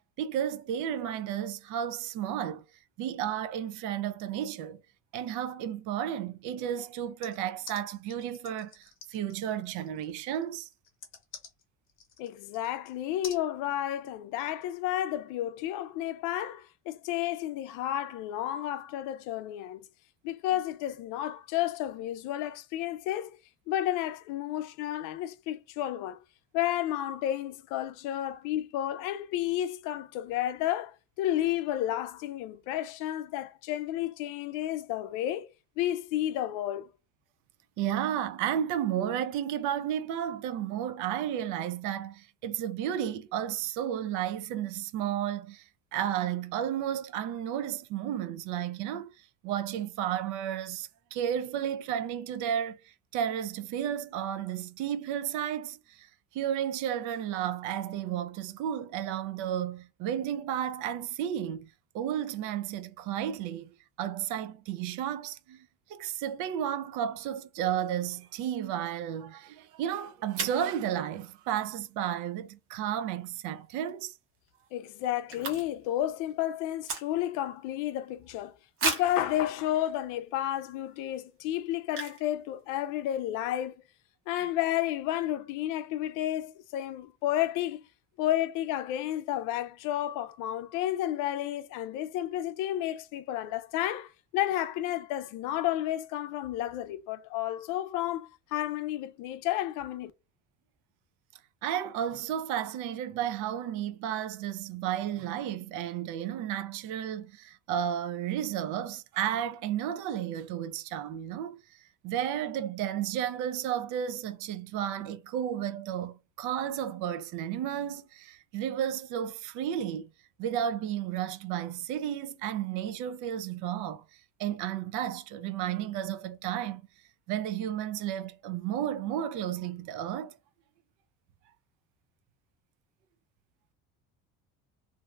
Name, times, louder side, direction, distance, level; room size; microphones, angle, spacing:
voice 1, 0.2-2.6 3.0-4.8 5.1-10.7 37.8-45.6 45.9-56.1 56.3-74.1 101.6-111.6 112.0-120.1 120.4-124.0 124.4-126.8 127.3-130.3, right 10 dB, 65° right, 0.5 m, -33 dB
sound 1, 7.2-12.8 13.2-13.4, left 6 dB, 40° left, 1.0 m, -48 dB
voice 2, 12.2-19.9 20.2-23.3 23.7-26.2 26.5-35.5 35.8-36.9 74.7-78.6 78.8-83.7 84.3-87.8 88.2-100.1, left 13 dB, 70° left, 0.5 m, -31 dB
sound 2, 69.7-69.8 70.3-70.7 73.6-73.9 74.2-74.3 74.5-76.0 76.2-77.5 77.9-78.0 78.8-79.2 79.9-80.0 80.5-80.7 81.9-82.3 82.6-82.7 82.9-83.2, right 4 dB, 40° right, 1.1 m, -35 dB
2.6 x 2.3 x 3.2 m
cardioid pair, 160°, 32 cm